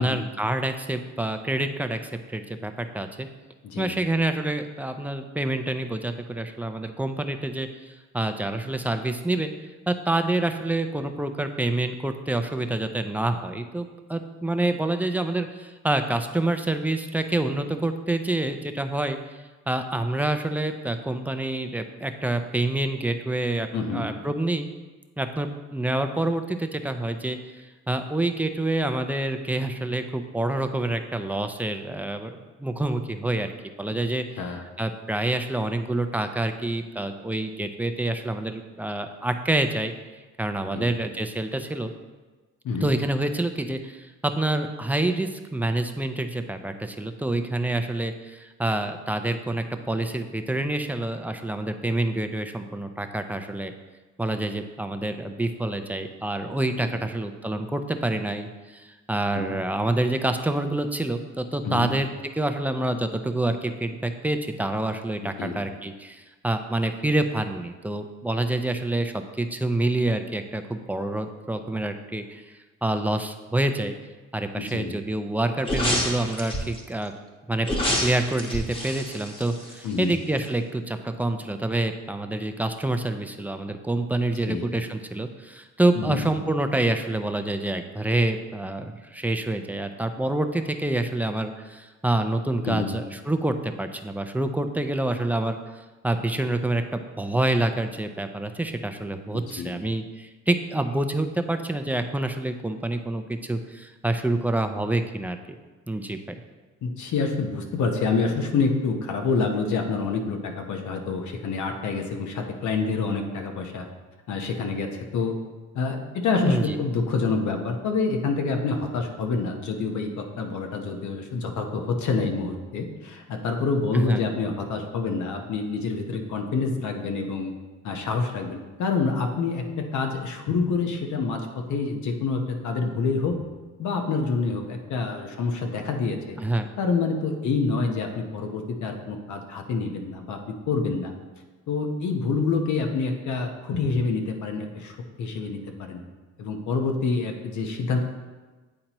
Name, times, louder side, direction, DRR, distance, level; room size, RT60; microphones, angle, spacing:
voice 1, 0.0-3.3 3.8-9.5 9.9-19.4 19.7-24.7 25.2-33.5 33.8-34.4 34.8-39.9 40.4-41.9 42.8-53.7 54.2-62.1 62.4-74.0 74.3-77.1 77.5-77.7 78.0-105.4 105.9-106.2 116.4-116.8 123.9-124.2 136.4-136.7, right 2 dB, 5° right, 7 dB, 0.4 m, -27 dB
voice 2, 23.7-24.1 34.4-34.6 40.7-40.9 42.6-42.9 56.9-57.0 59.3-59.6 61.6-61.9 65.2-65.6 74.6-74.9 79.8-80.2 84.4-84.7 85.9-86.2 92.7-93.0 99.3-99.8 106.8-113.8 114.3-115.4 115.7-127.5 127.8-133.4 133.8-136.4 136.8-140.4 140.7-141.1 141.7-146.0 146.4-148.0, left 4 dB, 75° left, 4 dB, 0.9 m, -27 dB
Decapitation (more gory), 75.6-76.8 77.6-80.1 80.4-80.5, left 1 dB, 15° left, 1.1 m, -28 dB
8.9 x 4.2 x 3.0 m, 1.3 s
cardioid pair, 90°, 30 cm